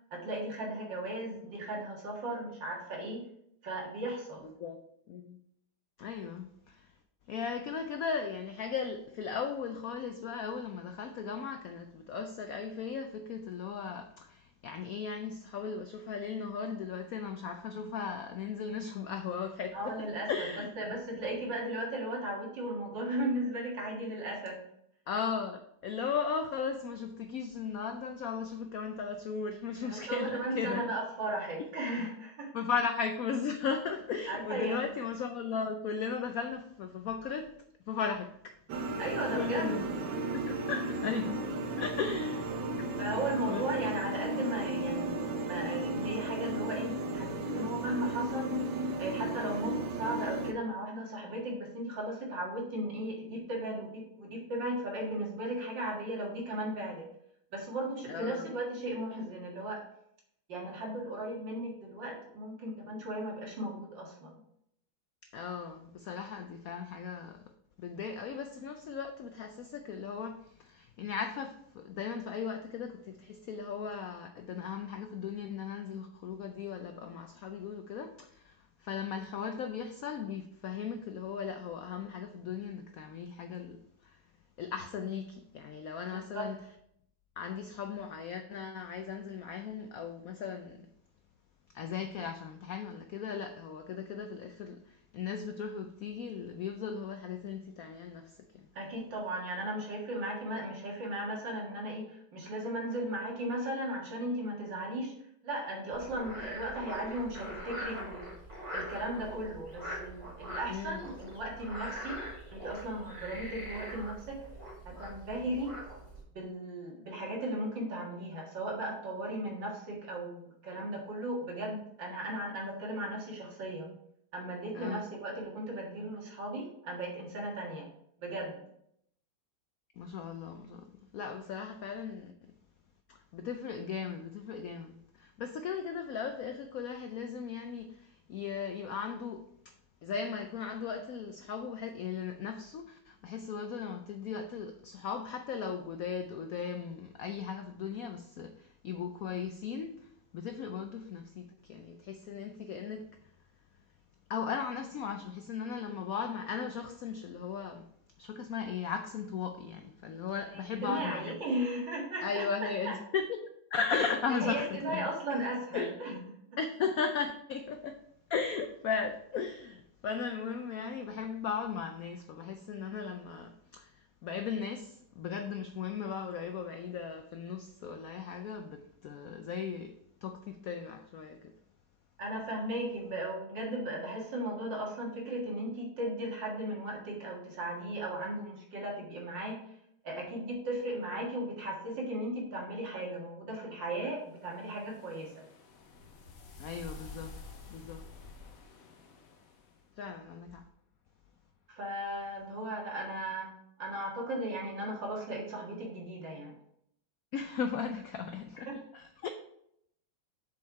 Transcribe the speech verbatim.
هتلاقي دي خدها جواز، دي خدها سفر، مش عارفة ايه. فبيحصل. بالظبط. مم. ايوه، هي كده كده يعني حاجة ال- في الأول خالص بقى، أول لما دخلت جامعة كانت بتأثر أوي فيا فكرة اللي هو يعني ايه، يعني الصحاب اللي بشوفها ليل نهار دلوقتي أنا مش عارفة أشوفها ننزل نشرب قهوة في اه حتة. للأسف، بس بس تلاقيكي بقى دلوقتي اللي هو اتعودتي والموضوع بقى بالنسبة لك عادي للأسف. اه، اللي هو اه خلاص ما شفتكيش النهاردة ان شاء الله اشوفك كمان ثلاث شهور، مش ان شاء الله مشكلة كمان سنة كده. بقى في فرحك. في فرحك بالظبط. عارفة يعني. ودلوقتي ما شاء الله كلنا دخلنا في في فقرة في فرحك. ايوه ده بجد. كلنا. ايوه. فهو الموضوع يعني على قد ما يعني ما هي حاجة اللي هو ايه، بتحسسك ان هو مهما حصل، آه، حتى لو موقف صعب او كده مع واحدة صاحبتك، بس انت خلاص اتعودتي ان ايه دي بتبعد ودي ودي بتبعد، فبقت بالنسبة لك حاجة عادية لو دي كمان بعدت. بس برضه ش- في نفس اه. الوقت شيء محزن اللي هو يعني الحد القريب منك دلوقت ممكن كمان شوية ما يبقاش موجود اصلا. اه بصراحة دي فعلا حاجة بتضايق قوي، بس في نفس الوقت بتحسسك اللي هو يعني عارفة في دايما في أي وقت كده كنت بتحسي اللي هو ده أنا أهم حاجة في الدنيا إن أنا أنزل الخروجة دي ولا أبقى مع صحابي دول وكده. فلما الحوار ده بيحصل بيفهمك اللي هو لأ، هو أهم حاجة في الدنيا إنك تعملي الحاجة ال- الأحسن ليكي. يعني لو أنا مثلا بالظبط. عندي صحاب معينة عايزة أنزل معاهم أو مثلا أذاكر عشان امتحان ولا كده، لأ هو كده كده في الآخر الناس بتروح وبتيجي، اللي بيفضل هو الحاجات اللي انتي بتعمليها لنفسك يعني. أكيد طبعًا، يعني أنا مش هيفرق معاكِ م مش هيفرق معايا مثلًا إن أنا إيه، مش لازم أنزل معاكِ مثلًا عشان أنتِ ما تزعليش، لأ أنتِ أصلًا الوقت هيعدّي ومش هتفتكري ال الكلام ده كلّه، بس ال الأحسن امم. الوقت لنفسي، أنتِ أصلًا طالما اديتِ وقت لنفسِك هتنبهري بال بالحاجات اللي ممكن تعمليها، سواء بقى تطوّري من نفسِك أو الكلام ده كلّه، بجد أنا أنا عن أنا باتكلم عن نفسي شخصيًا، أمّا اديت اه لنفسي الوقت اللي كنت بادّيه لأصحابي، أنا بقيت إنسانة تانية، بجد. ما شاء الله ما شاء الله. لا بصراحة فعلا بتفرق جامد بتفرق جامد. بس كده كده في الاول في الاخر كل واحد لازم يعني ي- يبقى عنده زي ما يكون عنده وقت لصحابه، بحس يعني لنفسه. بحس برضه لما بتدي وقت صحاب حتى لو جداد قدام اي حاجة في الدنيا، بس يبقوا كويسين، بتفرق برضه في نفسيتك. يعني بتحس ان انت كأنك، او انا عن نفسي معرفش، بحس ان انا لما بقعد مع انا شخص مش اللي هو مش فاكره اسمها ايه، عكس انطوائي يعني، فاللي هو بحب اقعد مع اجتماعي. ناس. ايوه هي دي. انا الحقيقة شخص اجتماعي كده. أصلًا أسهل. ايوه فعلا. فانا المهم يعني بحب اقعد مع الناس، فبحس ان انا لما بقابل ناس بجد مش مهم بقى قريبه بعيده في النص ولا اي حاجه، بت زي طاقتي بترجع شويه كده. أنا فاهماكِ ب وبجد ب باحس الموضوع ده أصلًا فكرة إن أنتِ تدّي لحد من وقتِك أو تساعديه أو عنده مشكلة تبقي معاه، أ أكيد دي بتفرق معاكِ وبتحسسِك إن أنتِ بتعملي حاجة موجودة في الحياة وبتعملي حاجة كويسة. ايوه بالظبط بالظبط. فعلا عندك حق. فاللي هو لأ أنا أنا أعتقد يعني إن أنا خلاص لقيت صاحبتي الجديدة يعني. وانا كمان.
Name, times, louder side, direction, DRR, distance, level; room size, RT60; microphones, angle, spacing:
voice 1, 0.1-3.2 3.6-4.5 19.7-20.5 20.8-24.6 29.8-32.5 34.3-34.8 39.0-39.8 43.0-48.6 49.0-57.1 57.5-59.8 60.5-64.4 86.1-86.5 98.8-105.1 105.4-108.3 108.7-112.2 112.5-114.4 114.9-115.7 116.3-123.9 124.3-127.9 128.2-128.7 160.8-163.0 164.3-166.2 166.5-166.6 182.2-189.6 190.0-195.3 201.7-206.5 208.7-208.8, right 1 dB, 70° right, -2 dB, 2.5 m, -36 dB
voice 2, 5.1-5.4 6.0-6.9 7.3-20.0 20.3-21.0 25.1-30.8 32.0-32.1 32.5-37.5 37.9-38.6 39.3-39.9 40.3-41.4 41.8-42.6 43.4-43.7 58.1-58.4 65.3-67.4 67.8-84.2 84.6-86.6 87.4-90.9 91.7-98.7 110.7-111.0 124.7-125.0 130.0-130.8 131.1-132.3 133.1-139.7 140.0-149.9 150.3-153.0 154.3-157.9 158.2-161.4 162.2-163.4 163.7-165.0 165.4-165.5 165.7-165.9 166.6-168.0 168.3-179.9 180.2-181.5 196.6-197.3 197.7-198.1 200.0-200.6 207.3-208.7 208.9-209.3, left 6 dB, 80° left, 7 dB, 0.8 m, -37 dB
sound 1, 38.7-50.5, right 2 dB, 90° right, 1.6 m, -35 dB
Frog, 105.9-116.2, equal, 15° right, 2.1 m, -43 dB
sound 2, 194.4-199.7, left 4 dB, 55° left, 1.1 m, -50 dB
7.0 x 4.9 x 4.7 m, 0.73 s
omnidirectional pair, 2.1 m